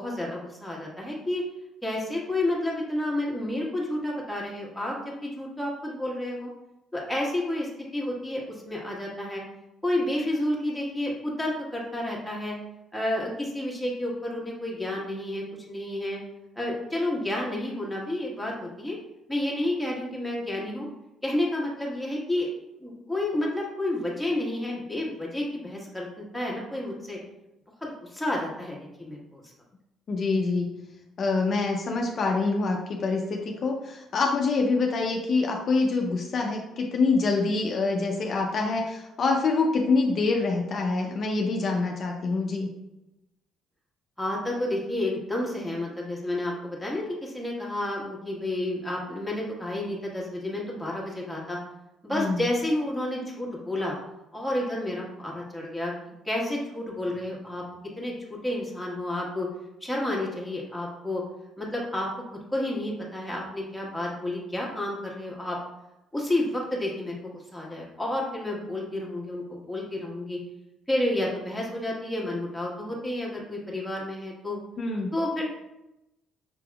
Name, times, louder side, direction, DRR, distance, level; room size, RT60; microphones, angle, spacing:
voice 1, 0.0-1.4 1.8-6.5 6.9-9.4 9.8-12.5 12.9-16.2 16.6-19.0 19.3-20.9 21.2-22.5 22.8-27.2 27.8-29.4 44.2-51.6 52.0-53.9 54.3-55.9 56.2-57.6 58.0-58.1 58.4-59.5 59.8-61.2 61.6-62.1 62.5-65.6 66.1-70.4 70.9-74.6 75.1-75.4, left 1 dB, ahead, -4 dB, 1.3 m, -30 dB
voice 2, 30.1-30.7 31.2-42.7 52.1-52.4 74.8-75.1, left 3 dB, 50° left, 1 dB, 0.5 m, -25 dB
5.9 x 3.4 x 2.3 m, 0.92 s
cardioid pair, 100°, 0 cm